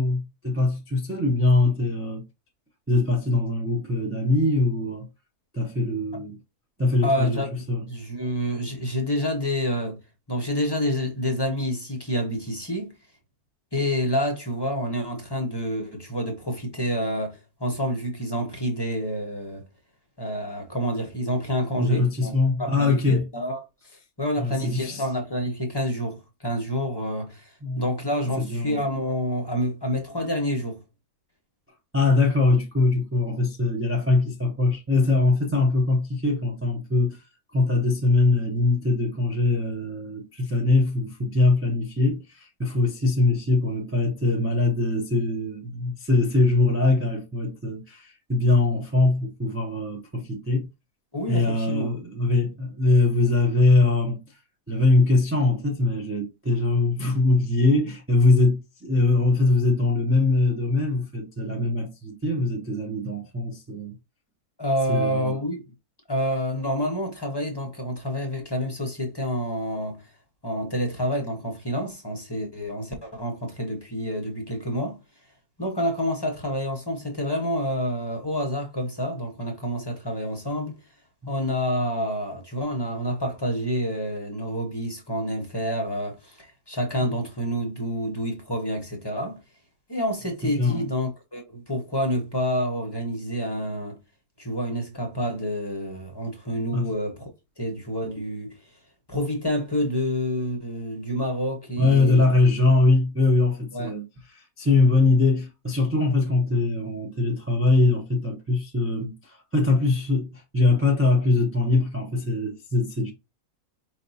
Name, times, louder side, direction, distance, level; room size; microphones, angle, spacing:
voice 1, 0.0-2.2 2.9-5.1 5.5-6.4 6.8-7.9 21.7-23.2 24.4-25.1 27.6-27.8 28.4-28.8 31.9-37.2 37.5-50.7 51.3-54.4 54.7-63.9 64.9-65.3 90.4-90.9 96.7-96.9 101.8-104.1 104.3-113.1, left 3 dB, 20° right, 0.3 m, -22 dB
voice 2, 7.0-7.5 7.9-10.0 10.3-12.9 13.7-19.6 20.2-22.3 22.6-23.6 24.2-30.8 51.1-52.0 64.6-65.6 66.1-70.1 70.4-75.0 75.6-80.7 81.3-89.4 89.9-94.0 94.4-98.5 99.1-102.3 103.7-103.9, equal, 20° left, 0.8 m, -28 dB
5.0 x 3.1 x 2.7 m
omnidirectional pair, 1.6 m